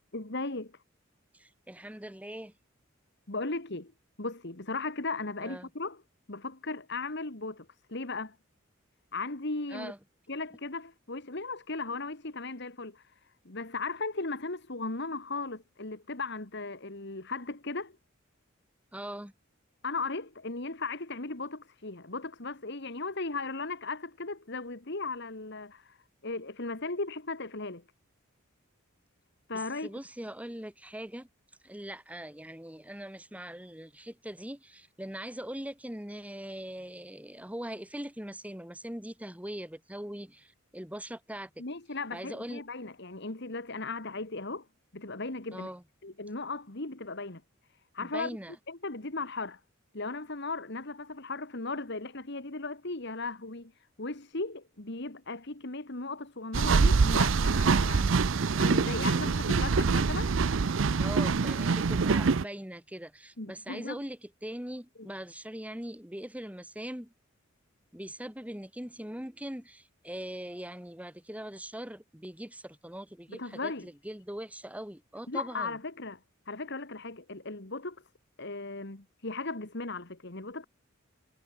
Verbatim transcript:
ازيك؟ الحمد لله. بقولك ايه، بصي بصراحة كده انا بقالي اه. فترة بفكر اعمل بوتوكس. ليه بقى؟ عندي اه. مشكلة كده في وشي. مش مشكلة، هو انا وشي تمام زي الفل، بس عارفة انتي المسام الصغننة خالص اللي بتبقى عند الخد كده. اه. انا قريت ان ينفع عادي تعملي بوتوكس فيها. بوتوكس بس ايه يعني؟ هو زي هيرولونيك اسيد كده تزوديه على ال في المسام دي بحيث انها تقفلها لك. بس فرأيك؟ بصي هقول لك حاجة. لا، يعني انا مش مع الحتة دي. لان عايزة اقول لك ان هو هيقفل لك المسام المسام دي تهوية بتهوي البشرة بتاعتك. ماشي، لا بس هي فعايزة هي اقول. باينه. يعني انت دلوقتي انا قاعده عادي اهو، بتبقى باينه جدا. اه. النقط دي بتبقى باينه. عارفه بقى بتزيد باينة. امتى؟ بتزيد مع الحر. لو انا مثلا نار نازله مثلا في الحر، في النار زي اللي احنا فيها دي دلوقتي، يا لهوي، وشي بيبقى فيه كميه النقط الصغننه دي مضايقاني مثلا في الشمس مثلا. اه، فاهمكي بتبقى باينة كده. بس عايزة بالظبط. اقول لك التاني بعد الشر يعني بيقفل المسام، بيسبب انك انت ممكن آه يعني بعد كده بعد الشر بيجيب سرطانات وبيجيب حاجات بتهزري؟ للجلد وحشة قوي. اه لا، على طبعا. فكره، على فكره اقول لك على حاجه. ال- البوتوكس، آم، هي حاجه في جسمنا على فكره. يعني البوتوكس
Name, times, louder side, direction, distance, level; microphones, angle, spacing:
voice 1, 0.1-0.7 3.3-3.9 4.2-6.0 6.3-8.3 9.1-9.9 10.3-13.0 13.5-18.0 19.8-26.0 26.2-27.8 29.5-29.9 41.6-44.6 44.9-45.7 46.0-47.4 47.9-48.4 48.7-49.6 49.9-53.7 54.0-58.1 58.6-60.3 63.4-64.0 65.0-65.1 73.3-73.9 75.3-76.2 76.5-78.0 78.4-80.7, left 3 dB, 55° left, 2.2 m, -37 dB
voice 2, 1.3-2.5 5.4-5.7 9.7-10.0 18.9-19.3 29.5-31.3 31.6-41.5 42.1-42.6 45.5-45.8 48.0-48.6 61.0-67.1 67.9-75.8, right 1 dB, 5° right, 1.9 m, -41 dB
sound 1, 56.5-62.4, right 4 dB, 65° right, 0.6 m, -25 dB
head